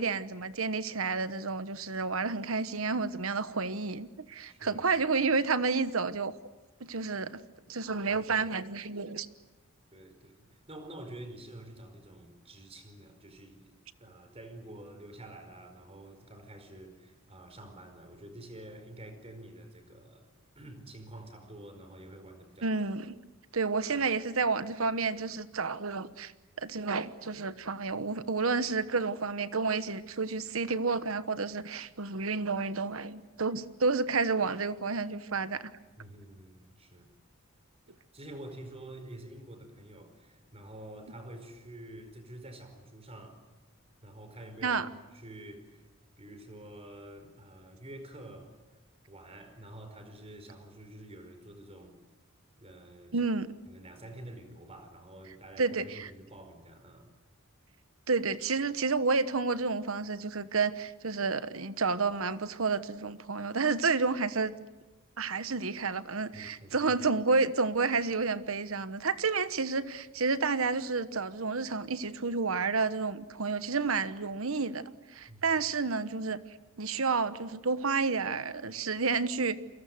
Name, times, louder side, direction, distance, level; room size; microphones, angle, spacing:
voice 1, 0.0-6.4 6.9-7.4 7.7-9.3 22.6-23.2 23.5-26.3 26.6-35.7 44.6-44.9 53.1-53.5 55.6-56.1 58.1-64.5 65.2-74.8 75.1-76.4 76.8-79.6, right 4 dB, 85° right, 1.2 m, -30 dB
voice 2, 4.4-5.0 8.1-8.5 9.9-22.8 23.9-24.1 36.0-37.1 38.1-43.4 44.0-44.8 45.1-45.9 46.2-48.8 49.1-52.0 52.6-53.2 53.7-57.1 66.3-67.0 75.3-75.6, right 1 dB, 30° right, 4.9 m, -48 dB
29.0 x 23.0 x 8.0 m
head